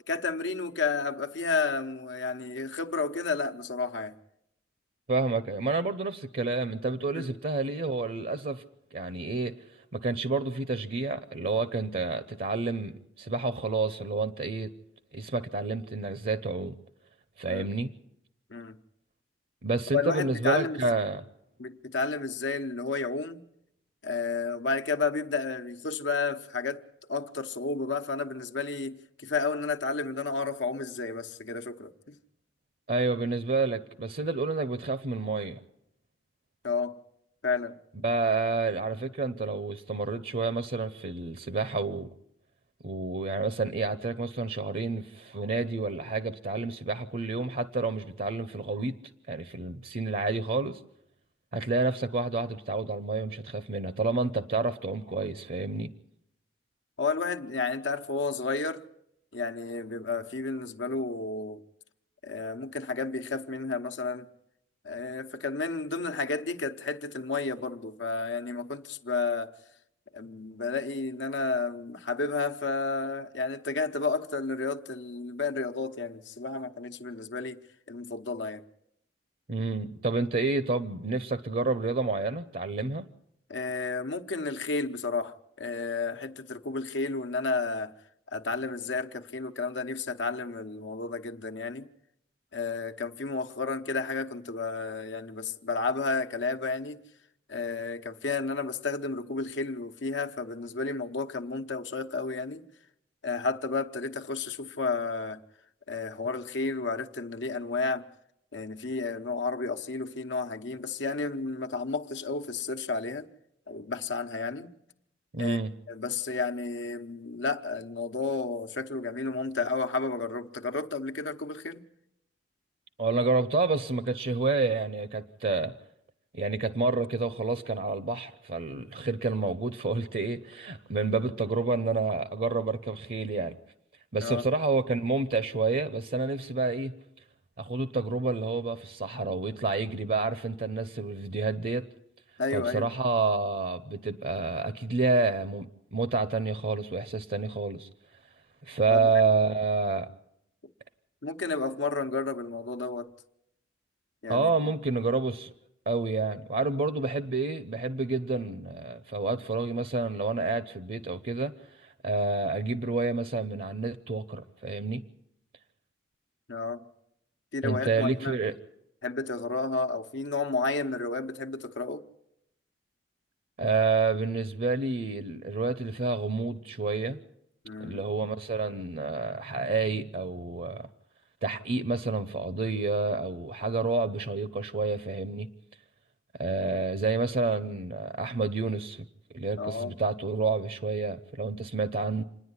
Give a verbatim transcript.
كتمرين وكأبقى فيها م- يعني خبرة وكده، لا بصراحة يعني. فاهمك. ما انا برضو نفس الكلام. انت بتقول لي مم. سبتها ليه؟ هو للاسف يعني ايه، ما كانش برضو في تشجيع، اللي هو كان ت- تتعلم سباحة وخلاص، اللي هو انت ايه، اسمك اتعلمت انك ازاي تعوم. مم. فاهمني؟ مم. بس هو انت الواحد بالنسبة بيتعلم لك إز- آه، بيتعلم ازاي اللي هو يعوم. آه وبعد كده بقى بيبدأ يخش بقى في حاجات أكتر صعوبة بقى. فأنا بالنسبة لي كفاية أوي إن أنا أتعلم إن أنا أعرف أعوم إزاي، بس كده شكرا. ايوه بالنسبة لك. بس انت بتقول انك بتخاف من المية. أه فعلا. بقى على فكرة انت لو استمريت شوية مثلا في السباحة و... ويعني مثلا ايه، قعدت لك مثلا شهرين في نادي ولا حاجة بتتعلم سباحة كل يوم، حتى لو مش بتتعلم في الغويط يعني في البسين العادي خالص، هتلاقي نفسك واحدة واحدة بتتعود على المية ومش هتخاف منها طالما انت بتعرف تعوم كويس. فاهمني؟ هو الواحد يعني أنت عارف وهو صغير يعني بيبقى فيه بالنسبة له آه ممكن حاجات بيخاف منها مثلا. آه فكان من ضمن الحاجات دي كانت حتة المية برضو. فيعني ما كنتش ب... بلاقي إن أنا حاببها. ف يعني اتجهت بقى أكتر لرياضة ال- باقي الرياضات. يعني السباحة ما كانتش بالنسبة لي المفضلة يعني. امم طب انت ايه، طب نفسك تجرب رياضة معينة تعلمها؟ آه، ممكن الخيل بصراحة. آه، حتة ركوب الخيل وإن أنا أتعلم إزاي أركب خيل والكلام ده، نفسي أتعلم الموضوع ده جدا يعني. آه، كان في مؤخرا كده حاجة كنت ب... يعني بس بلعبها كلعبة يعني. آه، كان فيها إن أنا بستخدم ركوب الخيل فيها. فبالنسبة لي الموضوع كان ممتع وشيق أوي يعني. آه، حتى بقى ابتديت اخش اشوف آه، آه، حوار الخيل، وعرفت ان ليه انواع. يعني في آه، نوع عربي اصيل وفي نوع هجين، بس يعني ما تعمقتش قوي في السيرش عليها او البحث عنها يعني. آه، امم بس يعني لا الموضوع شكله جميل وممتع قوي، حابب اجربه. أنت جربت قبل كده ركوب الخيل؟ انا جربتها بس ما كانتش هواية، يعني كانت يعني كانت مرة كده وخلاص، كان على البحر فالخير كان موجود فقلت ايه، من باب التجربة ان انا اجرب اركب خيل يعني. بس اه. بصراحة هو كان ممتع شوية، بس انا نفسي بقى ايه، اخد التجربة اللي هو بقى في الصحراء ويطلع يجري بقى، عارف انت الناس اللي في الفيديوهات ديت. ايوه ايوه. فبصراحة بتبقى اكيد ليها م- متعة تانية خالص واحساس تاني خالص. ف آه، ممكن نبقى في مرة نجرب الموضوع دوت يعني. اه ممكن نجربه س- قوي يعني. وعارف برضو بحب ايه، بحب جدا آه، في اوقات فراغي مثلا لو انا قاعد في البيت او كده، آه، اجيب رواية مثلا من على النت واقرا. فاهمني؟ اه. في انت روايات ليك معينة في بتحب تقراها، او في نوع معين من الروايات بتحب تقراه؟ آه بالنسبة لي ال- الروايات اللي فيها غموض شوية، اللي مم. هو مثلا آه، حقايق او آه، تحقيق مثلا في قضية او حاجة رعب شيقة شوية. فاهمني؟ آه زي مثلا احمد يونس، اللي هي القصص اه. بتاعته الرعب شويه، لو انت سمعت عنه.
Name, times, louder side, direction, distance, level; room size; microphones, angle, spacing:
voice 1, 0.1-4.1 7.1-7.3 17.5-17.7 18.5-18.8 19.9-20.8 21.6-23.4 24.0-26.8 27.1-32.1 36.6-37.0 37.4-37.8 57.0-58.8 59.3-61.6 62.2-64.3 64.8-69.5 70.1-77.6 77.9-78.6 83.5-87.9 88.3-91.9 92.5-97.0 97.5-102.6 103.2-105.4 105.9-108.0 108.5-113.3 113.7-114.7 115.4-115.6 115.9-121.8 134.2-134.4 142.4-142.9 148.9-149.1 151.2-153.1 154.2-154.5 166.5-166.8 167.5-168.4 169.0-172.0 177.6-178.0 189.6-189.9, left 4 dB, 90° left, 1.0 m, -31 dB
voice 2, 5.1-8.6 8.9-9.6 9.9-14.7 15.1-16.7 17.4-17.9 19.6-21.2 32.9-35.6 38.0-42.1 42.8-49.0 49.3-50.8 51.5-55.9 79.5-83.1 115.3-115.7 123.0-125.7 126.3-133.6 134.1-136.9 137.6-141.9 142.5-147.9 148.6-150.1 154.3-155.5 155.9-165.0 167.6-168.5 173.6-177.2 177.8-180.9 181.4-185.5 186.4-189.0 189.3-192.2, right 3 dB, 55° right, 0.7 m, -29 dB
27.0 x 10.0 x 9.7 m
head